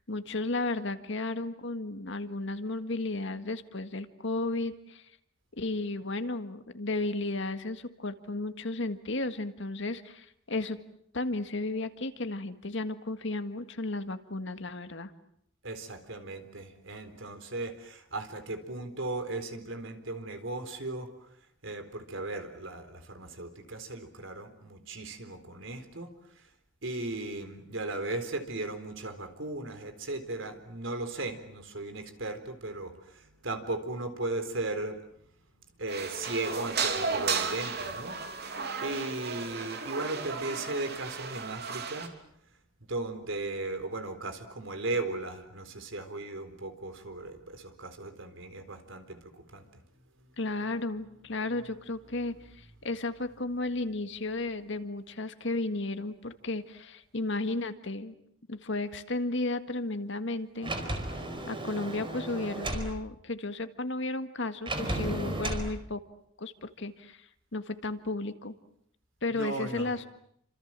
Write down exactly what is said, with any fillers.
Muchos, la verdad, quedaron con algunas morbilidades después del COVID y, bueno, debilidades en su cuerpo en muchos sentidos. Entonces, eso también se vive aquí, que la gente ya no confía mucho en las vacunas, la verdad. Exactamente. Entonces, ¿hasta qué punto es simplemente un negocio? Eh, porque, a ver, la- las farmacéuticas se lucraron muchísimo con esto y, y a la vez se pidieron muchas vacunas, etcétera. No lo sé, no soy un experto, pero tampoco uno puede ser eh, ciego ante lo evidente, ¿no? Y, y bueno, también sé de casos en África donde, o bueno, casos como el ébola, no sé si has oído un poco sobre esos casos que también es bastante preocupante. Claro, claro, yo creo que esa fue como el inicio de, de muchas que vinieron, porque imagínate, fue extendida tremendamente. A Colombia pues hubieron, no, que yo sepa no hubieron casos, o si hubo fueron muy pocos porque no fue tan público. Pero ese No, es el no.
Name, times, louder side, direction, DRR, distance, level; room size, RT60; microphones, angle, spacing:
voice 1, 0.1-5.0 5.6-10.8 11.1-15.1 50.4-58.1 58.5-60.7 61.5-66.0 66.4-68.6 69.2-70.1, left 2 dB, 65° left, 9 dB, 1.9 m, -34 dB
voice 2, 15.6-21.1 21.6-26.5 26.8-35.0 35.8-42.1 42.9-49.8 69.3-70.1, right 2 dB, 70° right, 8 dB, 4.0 m, -37 dB
sound 1, 35.9-42.1, right 5 dB, 55° right, 3.3 m, -34 dB
Sliding door, 60.6-62.9 64.7-65.7, right 1 dB, 25° right, 4.5 m, -34 dB
29.5 x 26.5 x 7.5 m, 0.70 s
head